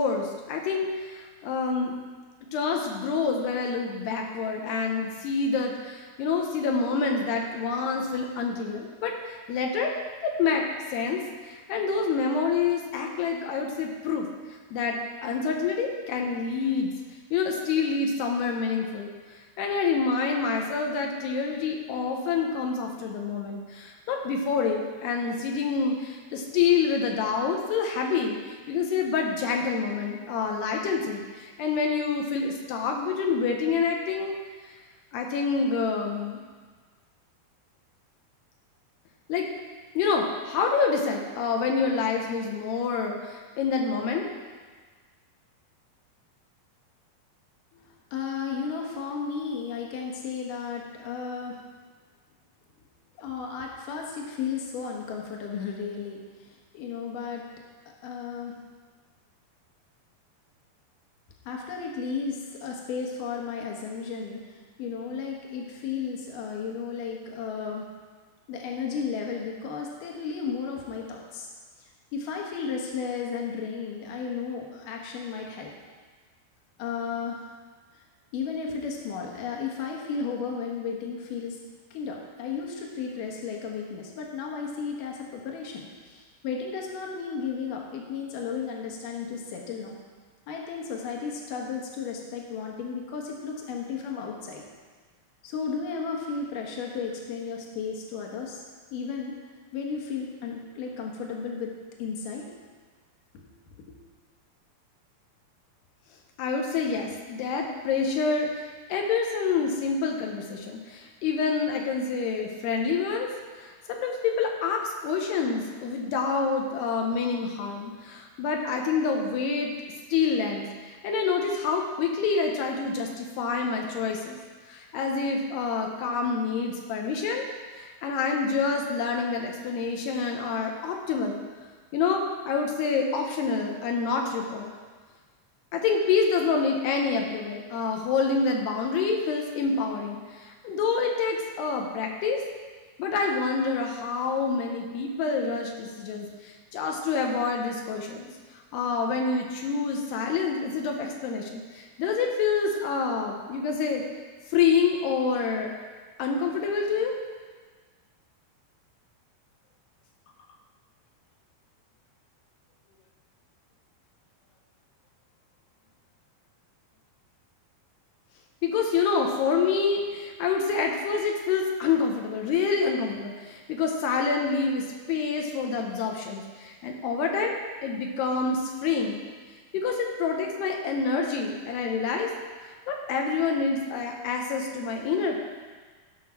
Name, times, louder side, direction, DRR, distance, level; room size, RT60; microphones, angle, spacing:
voice 1, 0.0-1.9 2.5-9.9 10.2-14.3 14.7-16.9 17.3-34.4 34.6-34.8 35.1-36.4 39.3-39.5 39.9-44.3 106.4-108.6 108.9-113.3 113.6-119.7 120.1-124.4 124.7-127.5 127.8-131.4 131.9-134.7 135.7-142.4 143.0-148.3 148.7-154.0 154.5-155.7 156.2-157.1 168.6-177.5 177.8-179.2 179.7-182.3 182.6-185.4, left 5 dB, 85° left, 2 dB, 3.0 m, -27 dB
voice 2, 47.7-51.6 53.2-57.5 58.0-58.6 61.5-67.9 68.5-71.5 71.8-75.7 76.8-77.5 77.9-78.0 78.3-81.6 81.9-89.9 90.5-94.6 95.4-98.6 98.9-99.4 99.7-101.7 102.0-102.5 103.3-103.5 103.7-103.9, left 6 dB, 60° left, 0 dB, 2.8 m, -34 dB
16.0 x 5.8 x 5.9 m, 1.4 s
omnidirectional pair, 4.7 m